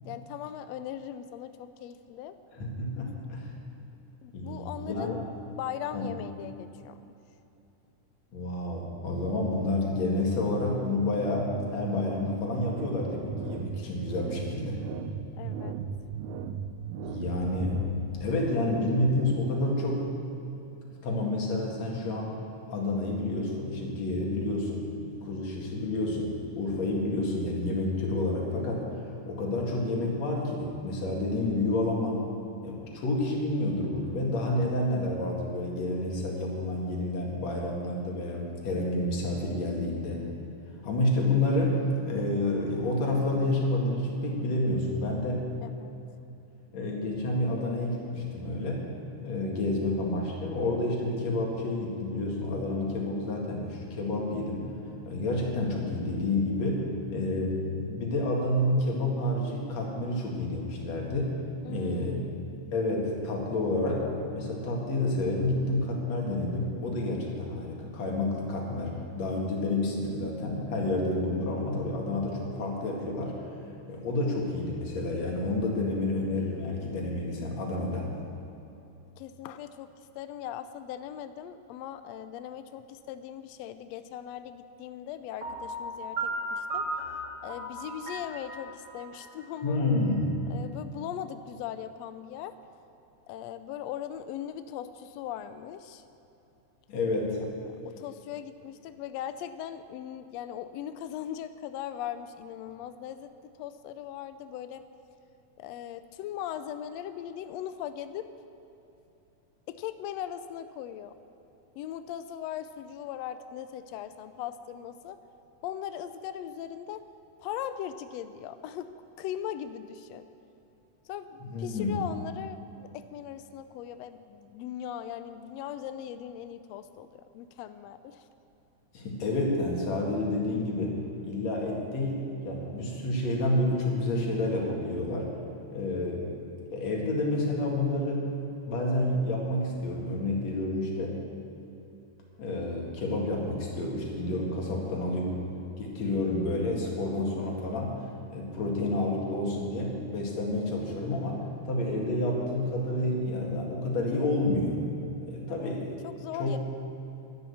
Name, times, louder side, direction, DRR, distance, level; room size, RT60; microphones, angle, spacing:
voice 1, 0.0-2.4 4.2-5.2 5.6-7.2 15.4-15.8 45.6-46.0 61.6-62.7 79.1-79.9 80.1-87.0 87.4-89.8 90.5-92.5 93.3-96.0 97.4-103.3 103.6-104.9 105.6-108.3 109.7-111.1 111.7-115.2 115.6-117.0 117.4-118.9 119.2-120.3 121.0-128.2 144.7-145.4 155.5-156.6, left 10 dB, 85° left, 11 dB, 1.5 m, -39 dB
voice 2, 2.6-3.5 4.3-5.2 5.9-6.1 8.3-14.8 17.1-20.1 21.0-22.3 22.7-24.9 25.2-28.9 29.3-32.3 32.6-40.3 40.8-41.8 42.0-45.5 46.7-48.8 49.2-54.7 55.1-56.8 57.1-61.3 61.7-62.2 62.7-64.1 64.3-73.3 73.9-78.1 89.6-90.3 96.9-97.4 121.4-122.0 128.9-131.0 131.3-135.3 135.7-136.3 136.7-138.3 138.7-141.2 142.4-145.3 145.8-148.0 148.3-154.8 155.2-156.0 156.4-156.6, left 2 dB, 60° left, -2 dB, 3.2 m, -29 dB
Sci Fi Shield Noise, 11.5-19.7, right 6 dB, 80° right, 2.0 m, -37 dB
Piano, 85.4-90.3, right 1 dB, 45° right, 2.8 m, -36 dB
12.0 x 10.5 x 7.1 m, 3.0 s
omnidirectional pair, 3.5 m